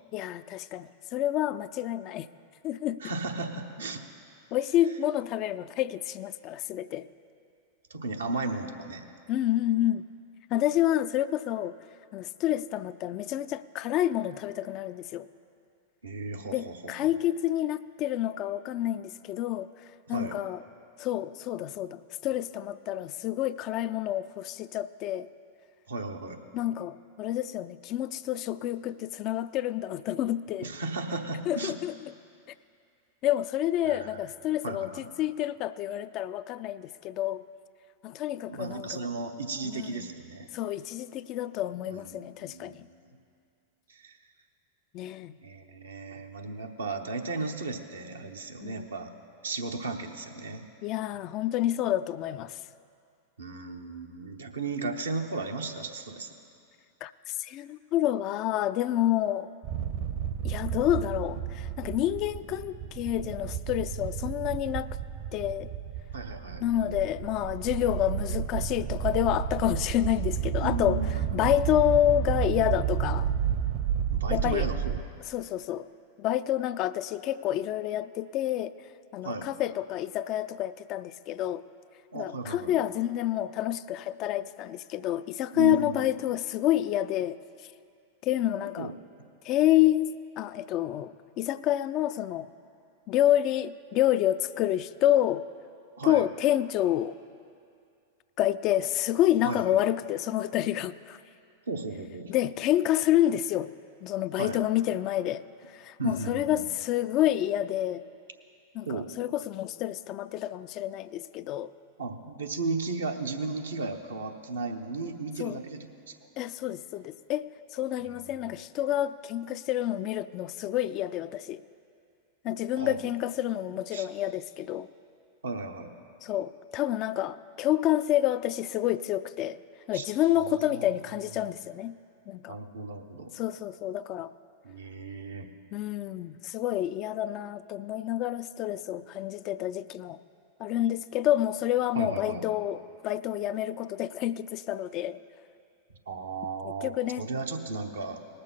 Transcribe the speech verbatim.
いやー、確かに。それは間違いない。美味しいもの食べれば解決しますから、すべて。特に甘いもんとかね。うんうんうん。私はそれこそ、あのストレス溜まったらめちゃめちゃ辛いものを食べたくなるんですよ。ええ、ほうほうで、ほうほ解決になってるのかわかんないんですけど、なう。はいはい。んか、そう、そうだそうだ。ストレス溜まったらすごい辛いものを欲しちゃって、はいはいはい。なんか、あれですよね。気持ちと食欲ってつながってるんだと思って。でもそれで、なんかストレスが落ちはいはいは着いてるかと言われたらわかんないんですけど、まあ、とにかい。まあなんかそれくなんか、も一時的ですよね。そう、一時的だとは思いますね。確かに。ねええ、まあでもやっぱ大体のストレスってあれですよえ。うね。やっん。ぱ仕事関係ですよね。いやー、本当にそうだと思います。うーん、逆に学生の頃ありましたストレス。学生の頃は、でも、いや、どうだろう。なんか人間関係でのストレスはそんなになくて、はいはいはい。なので、まあ、授業が難しいとかではあったかもしれないんですけど、あと、バイトが嫌だとか、バイトやっぱり、が嫌な方。そうそうそう。バイトなんか私結構いろいろやってて、あの、はいはい。カフェとか居酒屋とかやってたんですけど、あ、だからはいはいカフェははい。全然もう楽しく働いてたんですけど、居酒屋のバイトがすごい嫌で、っていうのもなんか、ほう。店員、あ、えっと、居酒屋のその、料理、料理を作る人はい。と店長がいて、すごい仲がはい。悪くて、その二人が。ほうほうほうほで、う。喧嘩するんですよ。そのバはい。イトが見てる前で。うんうんうもうそれがん。すごい嫌で、なんか、それこほう。そもうストレス溜まってたかもしれないんですけど、あ、別に危害、自分に危害は加わってないのに、見てるだけでってそう、ことですか？え、そうです、そうです。え、そうなりません？なんか人が喧嘩してるのを見るのすごい嫌で、私。自分が喧嘩するのももちろん嫌ですけど、ああ、はいはいはい。そう、多分なんか共感性が私すごい強くて、なんか自分のことみたいに感じちゃうんですよね。なんか、なるほど、なるほそうど。そうそう、だから、うええ、ん、すごい嫌だなと思いながらストレスを感じてた時期もあるんですけど、もうそれははいもうバイトはいはい。を、バイトを辞めることで解決したので、あ結局あ、そね、れはちょっとなんか、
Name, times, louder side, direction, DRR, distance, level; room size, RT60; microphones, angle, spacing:
voice 1, 0.1-2.3 2.6-3.0 4.5-7.1 9.3-10.0 10.5-11.8 12.1-15.3 16.5-19.7 20.1-20.6 21.0-25.3 26.5-30.7 31.5-32.1 33.2-34.9 35.2-37.4 38.0-39.1 39.6-40.1 40.5-42.9 44.9-45.3 48.6-48.9 50.8-52.6 57.0-59.5 60.4-64.9 65.3-65.7 66.6-73.3 74.3-74.7 75.3-75.9 76.2-78.7 79.1-81.6 82.1-87.4 88.2-88.9 89.4-92.5 93.1-95.5 96.0-97.2 98.4-101.2 102.3-103.7 104.0-105.4 105.7-108.0 108.7-111.7 115.4-115.6 116.4-121.6 122.4-124.9 126.2-129.6 129.9-132.0 132.3-132.6 133.3-134.3 135.7-140.2 140.6-145.2 146.6-147.3, left 13 dB, 45° left, 12 dB, 0.3 m, -28 dB
voice 2, 3.0-4.0 7.9-9.0 16.0-17.1 20.1-20.4 25.9-26.4 30.6-31.8 33.9-34.1 34.6-35.1 38.5-40.5 42.0-43.1 43.9-44.2 45.4-49.1 49.4-50.7 53.4-56.4 66.1-66.6 70.6-71.5 74.1-75.0 79.2-79.5 82.1-82.7 85.5-86.0 88.8-88.9 96.0-96.2 99.4-99.8 101.7-102.3 104.4-104.6 106.0-106.7 108.9-109.1 112.0-116.3 118.0-118.3 122.7-123.0 123.9-124.1 125.4-125.9 129.9-130.0 130.5-130.9 132.5-133.3 134.6-135.5 141.9-142.5 146.1-148.2, right 3 dB, 80° right, 4 dB, 0.9 m, -35 dB
sound 1, 59.6-75.0, right 9 dB, 50° right, 0.8 m, -31 dB
19.0 x 6.7 x 5.5 m, 2.4 s
hypercardioid pair, 95°, 0 cm